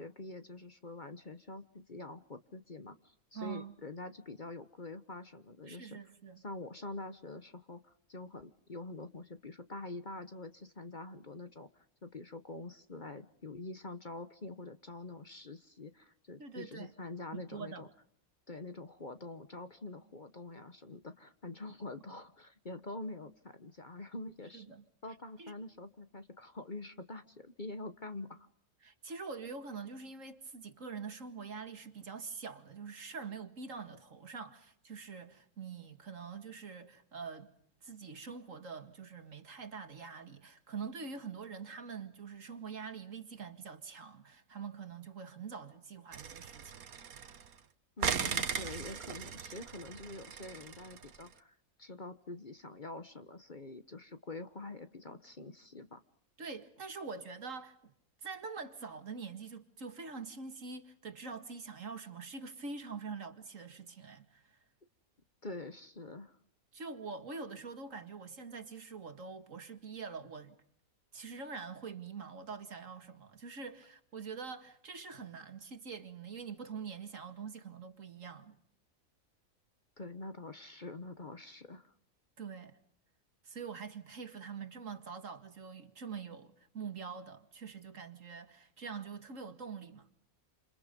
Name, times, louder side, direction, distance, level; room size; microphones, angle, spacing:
voice 1, 0.0-6.0 6.4-17.9 18.5-24.7 25.0-28.5 48.0-56.0 65.4-66.4 80.0-81.9, left 2 dB, 35° left, 1.2 m, -46 dB
voice 2, 3.3-3.7 5.7-6.4 16.4-16.9 17.5-17.8 24.5-24.8 25.4-25.5 28.8-37.5 37.8-46.7 56.4-57.9 58.2-64.6 66.7-70.6 71.1-78.6 82.4-82.8 83.4-90.1, right 5 dB, 60° right, 2.3 m, -45 dB
sound 1, 46.1-47.6 48.0-51.3, right 7 dB, 75° right, 1.6 m, -38 dB
28.5 x 28.0 x 5.3 m
omnidirectional pair, 1.5 m